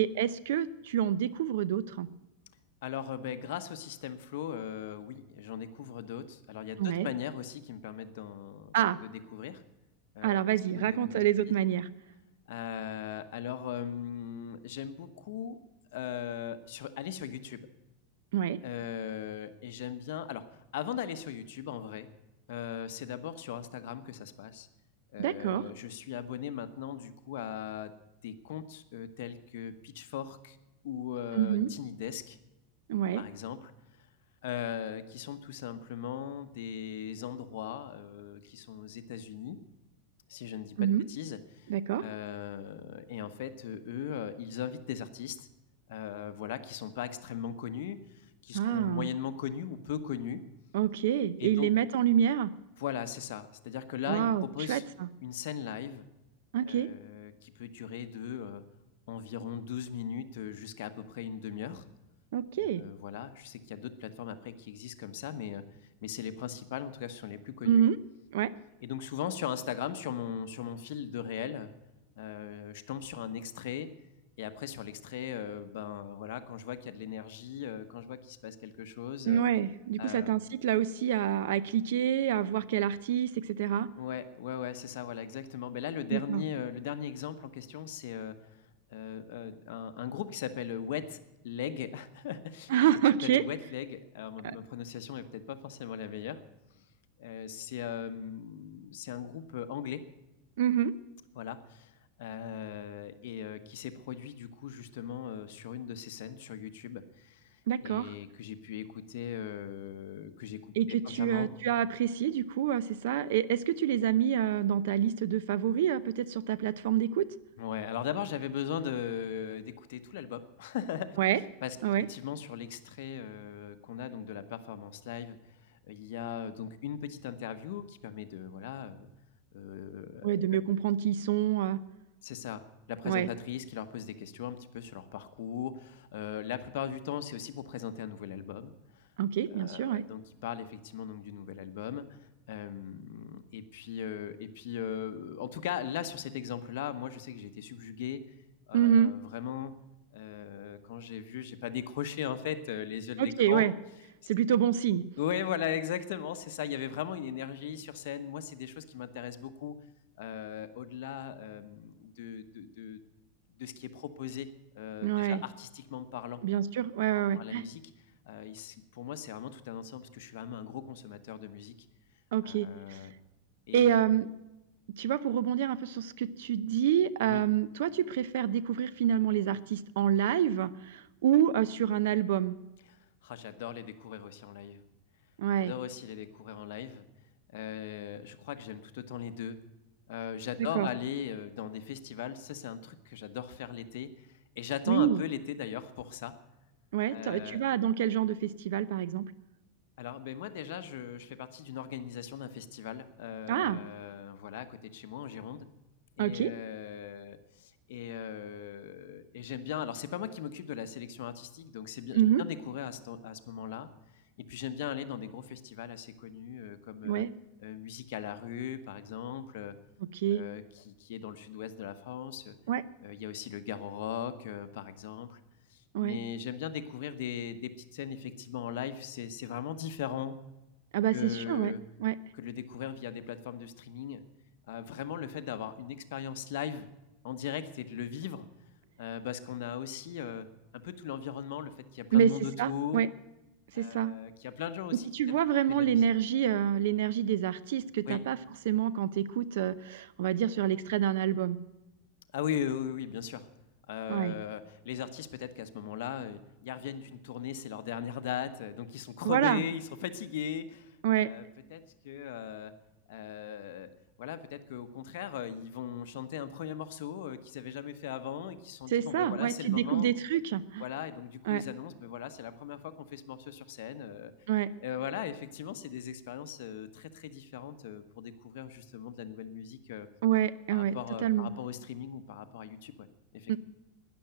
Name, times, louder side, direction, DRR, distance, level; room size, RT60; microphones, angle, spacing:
voice 1, 0.0-2.1 6.8-7.1 8.7-9.0 10.2-11.9 18.3-18.6 25.2-25.7 31.3-31.7 32.9-33.2 40.8-41.0 41.7-42.0 48.5-49.1 50.7-52.5 54.1-54.8 56.5-56.9 62.3-62.8 67.6-68.0 68.3-68.5 79.3-83.9 86.1-86.4 92.7-93.4 94.4-94.6 100.6-100.9 107.7-108.1 110.8-117.3 121.2-121.4 121.8-122.1 130.2-131.8 133.0-133.3 139.2-140.0 148.7-149.1 153.2-153.7 154.3-155.1 165.0-165.4 166.4-167.6 172.3-173.0 173.7-174.3 174.9-182.5 185.4-185.7 190.6-190.9 194.9-195.2 196.9-199.3 203.5-203.8 206.2-206.5 212.1-212.4 217.0-217.3 220.2-220.4 222.7-222.8 225.9-226.2 230.9-231.7 232.0-232.2 242.1-242.3 242.6-243.1 243.7-244.1 245.1-248.4 248.6-251.6 254.1-254.3 259.2-259.6 261.0-261.3 268.9-270.8 271.5-271.6 274.5-274.7 280.2-280.9 281.2-281.5 283.5-283.6, right 10 dB, 85° right, 18 dB, 0.7 m, -27 dB
voice 2, 2.8-8.7 9.0-9.6 10.1-10.4 10.7-11.2 12.5-15.6 15.9-17.7 18.6-20.4 20.7-22.1 22.5-24.7 25.1-27.9 28.2-30.6 30.8-32.4 33.1-33.7 34.4-39.6 40.3-41.7 42.0-45.5 45.9-50.4 51.4-51.7 52.8-54.8 55.2-56.0 56.7-58.6 59.1-61.8 62.6-65.6 66.0-67.8 68.8-71.7 72.2-73.9 74.4-79.4 80.0-80.3 84.0-88.6 88.9-92.7 93.2-96.4 96.8-96.9 97.2-100.0 101.3-101.9 102.2-111.5 117.6-121.2 121.6-129.1 129.5-130.4 132.2-132.6 132.9-139.1 139.5-148.2 148.7-149.7 150.1-153.7 155.2-159.7 160.2-163.0 163.6-164.5 164.7-166.4 167.1-167.8 168.3-171.7 172.4-173.1 173.7-174.0 177.2-177.4 183.2-184.8 185.6-187.0 187.5-189.6 190.1-196.3 197.1-197.6 200.0-205.7 206.2-214.2 214.5-217.2 217.6-219.8 220.3-222.6 223.0-225.4 225.7-230.3 231.1-231.8 232.3-234.2 234.7-236.9 237.2-238.5 239.0-240.5 240.7-243.0 243.7-245.4 245.7-246.1 248.1-248.2 252.3-253.5 253.9-261.4 261.7-262.7 263.1-263.9 264.2-270.1 270.8-274.3 274.8-280.1 280.7-283.1 283.3-283.6, left 9 dB, 80° left, 11 dB, 1.1 m, -39 dB
13.0 x 10.5 x 8.9 m, 0.99 s
supercardioid pair, 155°, 0 cm